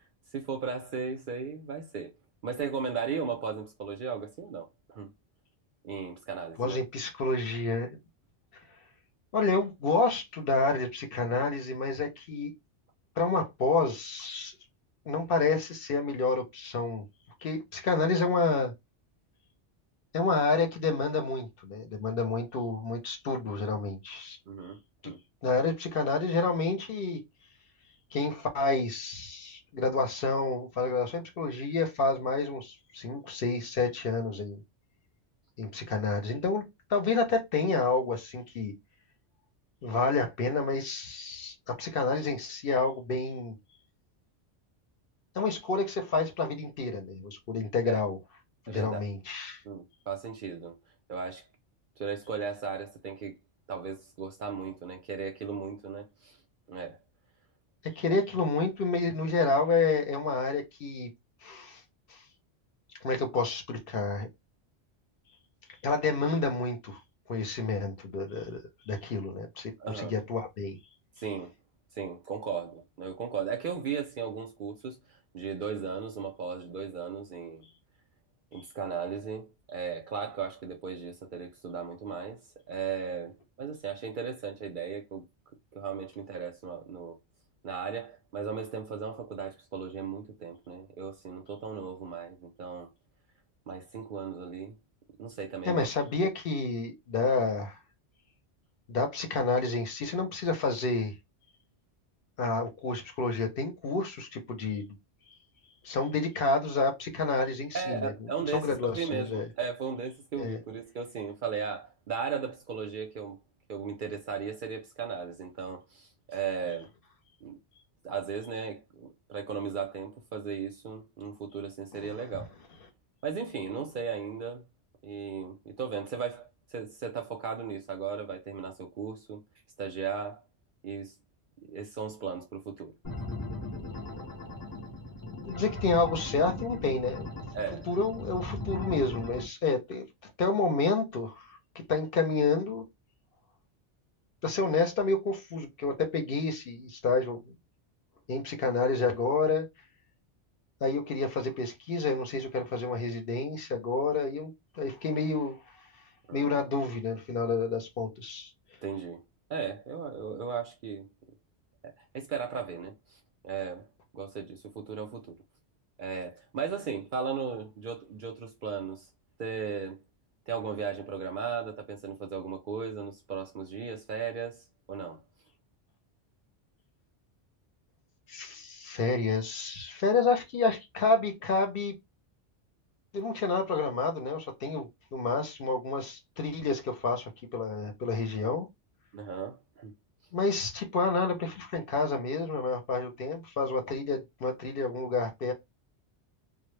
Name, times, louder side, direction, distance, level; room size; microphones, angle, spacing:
voice 1, 0.3-2.1 2.4-5.1 5.8-6.8 24.5-25.2 47.9-48.0 48.7-49.0 49.6-50.8 51.1-51.4 52.0-53.3 53.7-56.4 56.7-57.0 69.8-70.2 71.2-71.5 71.9-75.0 75.3-77.7 78.5-82.4 82.7-85.2 85.7-87.2 87.6-92.9 93.7-94.7 95.2-95.9 107.7-113.4 113.7-116.9 117.4-117.6 118.0-122.5 123.2-124.6 125.0-129.4 129.8-130.4 130.8-131.1 131.6-132.9 137.5-137.9 156.3-156.6 158.8-159.2 159.5-161.1 161.8-163.2 163.4-163.9 164.1-165.4 166.0-169.1 169.4-170.0 170.5-174.6 174.9-175.2 189.1-189.9, right 6 dB, 55° right, 0.6 m, -36 dB
voice 2, 6.6-8.0 9.3-12.5 13.2-14.5 15.1-17.0 17.4-18.7 20.1-24.4 25.0-25.1 25.4-27.2 28.1-34.6 35.6-36.6 36.9-38.7 39.8-43.5 45.4-48.2 48.7-49.6 57.8-61.1 61.4-61.8 62.1-62.2 63.0-64.3 65.8-67.0 67.3-70.8 95.7-97.8 98.9-101.1 102.4-104.9 105.8-108.1 108.5-109.5 110.4-110.6 121.9-122.2 135.5-137.3 137.9-140.0 140.4-141.3 141.9-142.9 144.4-147.4 148.3-149.7 150.8-155.6 156.3-158.5 178.3-181.9 183.1-188.7 190.3-195.5, left 4 dB, 60° left, 0.8 m, -29 dB
sound 1, 133.0-139.4, left 2 dB, 35° left, 0.3 m, -38 dB
2.1 x 2.0 x 3.0 m
omnidirectional pair, 1.2 m